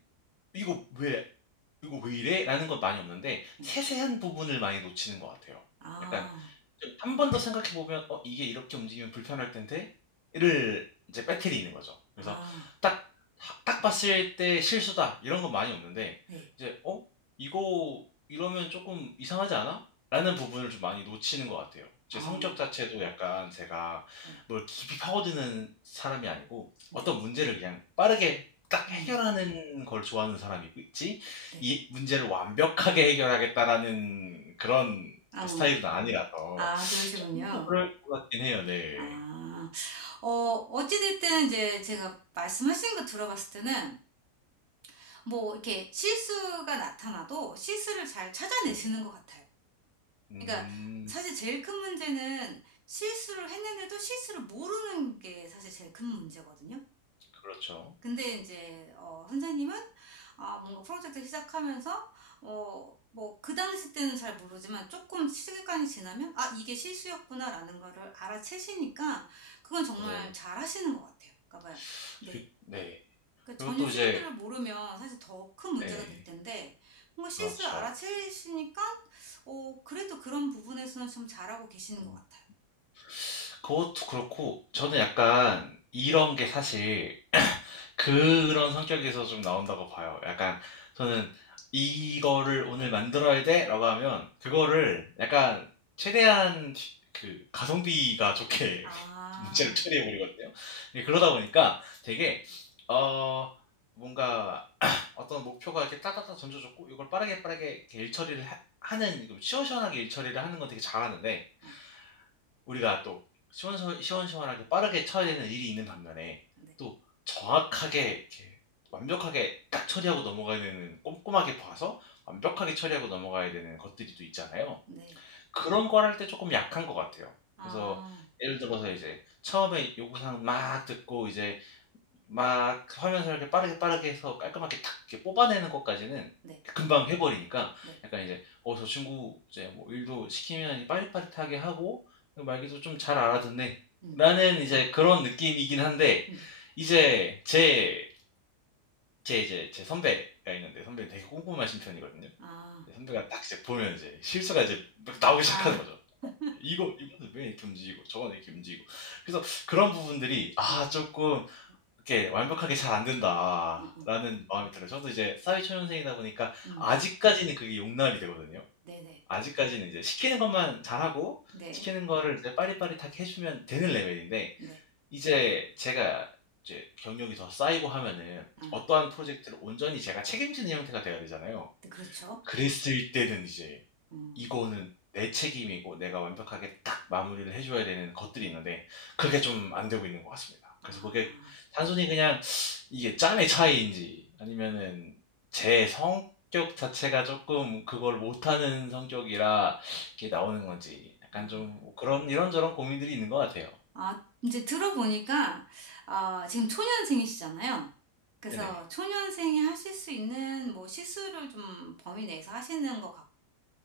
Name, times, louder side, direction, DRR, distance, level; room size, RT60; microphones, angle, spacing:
voice 1, 0.5-1.2 1.8-5.6 6.1-6.5 6.8-9.9 10.3-10.8 11.1-12.9 13.4-16.1 16.6-17.0 17.4-18.0 18.3-19.8 20.1-26.7 26.9-28.4 28.7-30.7 30.9-35.1 35.4-37.1 37.3-39.2 50.3-51.1 57.4-57.9 70.0-70.2 71.7-72.4 72.7-73.0 73.6-74.2 75.8-76.0 77.4-77.8 83.0-95.7 96.0-96.9 97.1-99.0 99.4-103.5 104.0-108.5 108.8-112.2 112.7-113.2 113.5-116.4 116.8-116.9 117.3-118.5 118.9-124.8 125.2-127.3 127.6-128.0 128.4-129.2 129.4-131.8 132.3-136.3 136.7-142.0 142.4-143.7 144.1-148.0 149.2-152.3 152.9-155.8 156.6-161.7 162.1-168.6 169.3-171.3 171.8-174.7 175.1-176.2 176.6-178.4 178.7-181.7 182.0-182.2 182.4-183.8 184.4-184.9 185.1-195.1 195.5-196.2 196.5-203.7 208.5-208.7, left 6 dB, 70° left, 3 dB, 0.9 m, -30 dB
voice 2, 5.8-6.5 12.2-12.6 16.3-16.5 22.1-22.5 24.2-24.4 27.0-27.1 28.9-29.1 31.5-31.6 35.3-35.7 36.6-37.7 39.0-44.0 44.9-49.4 50.4-56.8 58.0-72.4 73.5-82.4 98.8-99.8 111.6-111.7 116.6-116.7 124.9-125.2 127.6-128.3 136.4-136.6 137.8-138.0 144.0-144.2 146.3-146.4 152.4-152.9 155.4-155.8 156.4-156.5 160.7-160.8 163.8-164.1 166.6-166.9 168.8-169.2 171.5-171.9 174.6-174.8 178.6-178.8 181.9-182.4 184.1-184.5 190.8-191.5 201.3-201.8 203.9-204.2 204.4-207.9 208.4-213.4, right 4 dB, 55° right, 3 dB, 0.9 m, -36 dB
4.8 x 2.1 x 3.2 m, 0.35 s
omnidirectional pair, 1.8 m